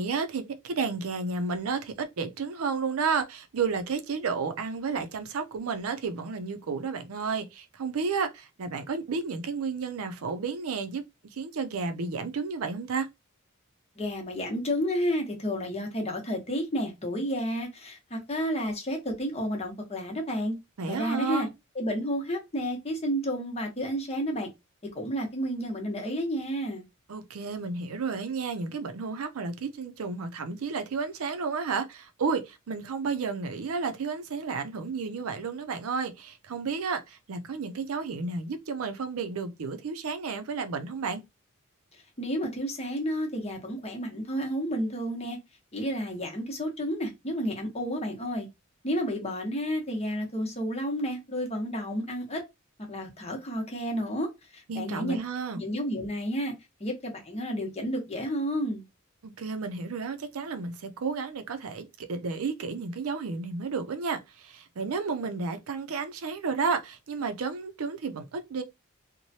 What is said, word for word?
Á, thì cái đàn gà nhà mình á, thì ít đẻ trứng hơn luôn đó, dù là cái chế độ ăn với lại chăm sóc của mình á, thì vẫn là như cũ đó bạn ơi. Không biết á, là bạn có biết những cái nguyên nhân nào phổ biến nè, giúp khiến cho gà bị giảm trứng như vậy không ta? Gà mà giảm trứng á ha, thì thường là do thay đổi thời tiết nè, tuổi gà hoặc á là stress từ tiếng ồn và động vật lạ đó bạn. Vậy Ngoài á ra đó hả? ha, thì bệnh hô hấp nè, ký sinh trùng và thiếu ánh sáng đó bạn, thì cũng là cái nguyên nhân bạn nên để ý đó nha. OK, mình hiểu rồi á nha, những cái bệnh hô hấp hoặc là ký sinh trùng hoặc thậm chí là thiếu ánh sáng luôn á hả? Ui, mình không bao giờ nghĩ á là thiếu ánh sáng lại ảnh hưởng nhiều như vậy luôn đó bạn ơi. Không biết á, là có những cái dấu hiệu nào giúp cho mình phân biệt được giữa thiếu sáng nè với lại bệnh không bạn? Nếu mà thiếu sáng đó thì gà vẫn khỏe mạnh thôi, ăn uống bình thường nè, chỉ là giảm cái số trứng nè, nhất là ngày âm u á bạn ơi. Nếu mà bị bệnh ha thì gà là thường xù lông nè, lười vận động, ăn ít hoặc là thở khò khe nữa. Nghiêm Bạn hãy trọng vậy nhìn ha. những dấu hiệu này ha, thì giúp cho bạn á là điều chỉnh được dễ hơn. OK, mình hiểu rồi đó, chắc chắn là mình sẽ cố gắng để có thể để để ý kỹ những cái dấu hiệu này mới được đó nha. Vậy nếu mà mình đã tăng cái ánh sáng rồi đó, nhưng mà trấn trứng thì vẫn ít đi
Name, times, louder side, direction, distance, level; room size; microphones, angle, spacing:
voice 1, 0.0-11.0 11.3-13.1 20.8-21.5 27.1-41.2 54.7-55.6 59.2-68.6, right 5 dB, 85° right, 0.5 m, -32 dB
voice 2, 14.0-20.5 20.9-21.5 21.8-24.5 24.9-26.8 42.2-45.4 45.7-48.5 48.8-52.4 52.9-55.2 55.5-56.5 56.8-58.8, equal, 30° left, 0.9 m, -31 dB
3.1 x 2.1 x 2.7 m
head